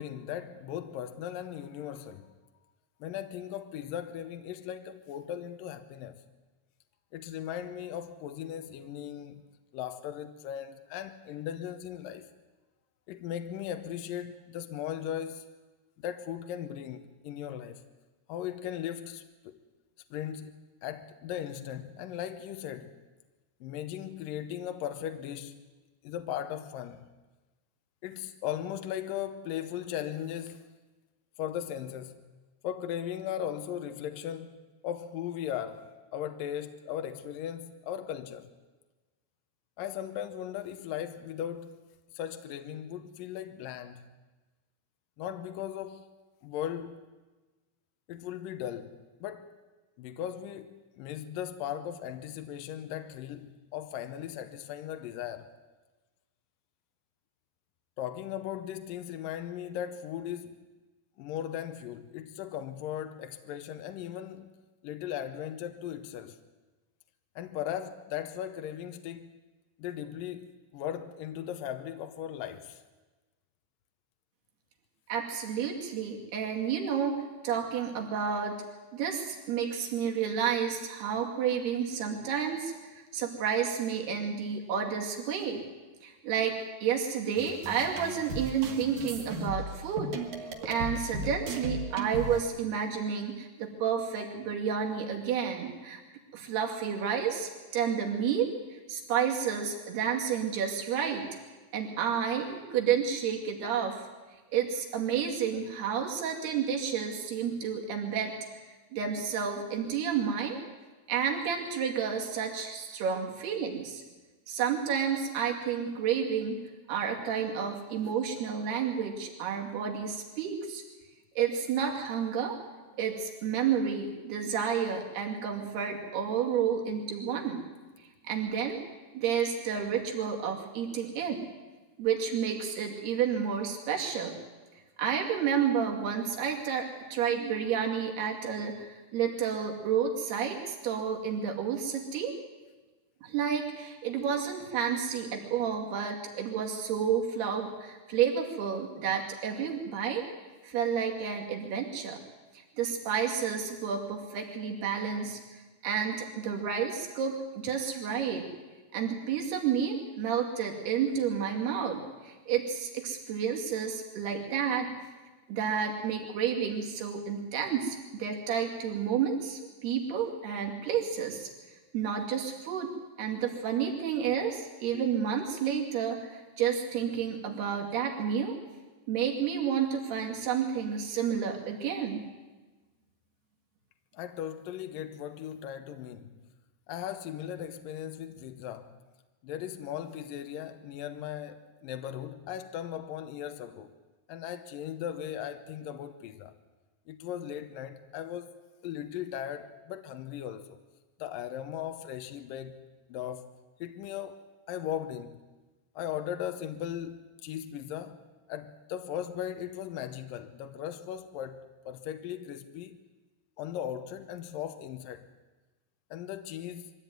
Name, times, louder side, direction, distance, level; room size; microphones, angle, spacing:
voice 1, 0.0-2.3 3.0-6.2 7.1-9.4 9.7-12.3 13.1-15.5 16.0-17.8 18.3-19.6 20.1-22.9 23.6-25.6 26.0-27.1 28.0-30.7 31.4-32.3 32.6-38.5 39.8-41.8 42.1-44.1 45.2-46.1 46.4-47.0 48.1-49.6 50.0-55.6 58.0-60.6 61.2-64.5 64.8-66.4 67.4-69.3 69.8-72.8 184.1-186.5 186.9-189.0 189.4-193.9 194.3-196.5 197.1-198.5 198.8-200.8 201.2-202.8 203.1-203.5 203.8-205.4 206.0-208.2 208.5-213.0 213.6-215.3 216.1-216.9, left 10 dB, 75° left, 2.3 m, -38 dB
voice 2, 75.1-77.2 77.4-78.6 78.9-85.6 86.0-90.1 90.6-96.0 96.3-101.2 101.7-104.1 104.5-108.6 108.9-110.6 111.1-114.0 114.5-116.6 116.9-120.8 121.4-122.6 123.0-127.6 128.2-128.8 129.1-131.4 132.0-134.4 135.0-142.3 143.2-150.3 150.6-152.2 152.5-158.5 158.9-164.9 165.5-171.5 171.9-172.9 173.2-178.5 179.1-182.3, right 7 dB, 80° right, 4.5 m, -30 dB
sound 1, 87.4-92.4, right 1 dB, 55° right, 3.1 m, -37 dB
23.5 x 15.5 x 9.4 m
omnidirectional pair, 4.6 m